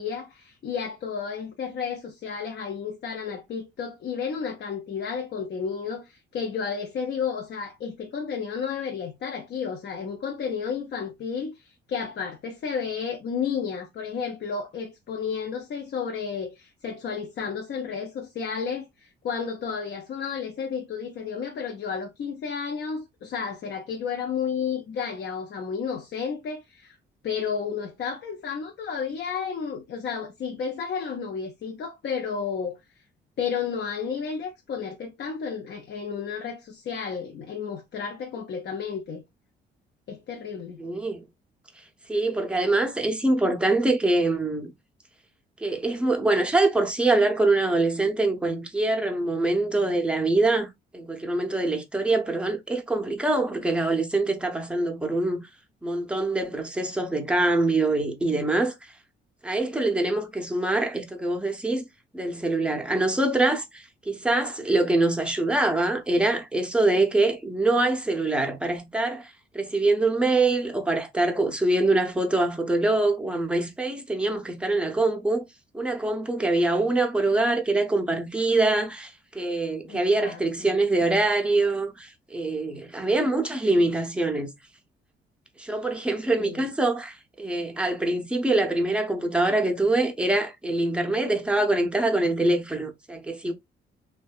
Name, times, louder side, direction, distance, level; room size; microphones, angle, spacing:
voice 1, 0.0-27.0 27.2-32.8 33.4-39.2 40.1-40.8 79.9-80.4 86.4-86.7, left 6 dB, 60° left, 0.5 m, -32 dB
voice 2, 40.8-41.2 42.1-44.7 45.6-55.5 55.8-58.9 59.4-61.9 62.1-75.5 75.7-84.5 85.6-93.5, right 2 dB, 5° right, 0.5 m, -24 dB
2.6 x 2.2 x 2.3 m
cardioid pair, 90°, 20 cm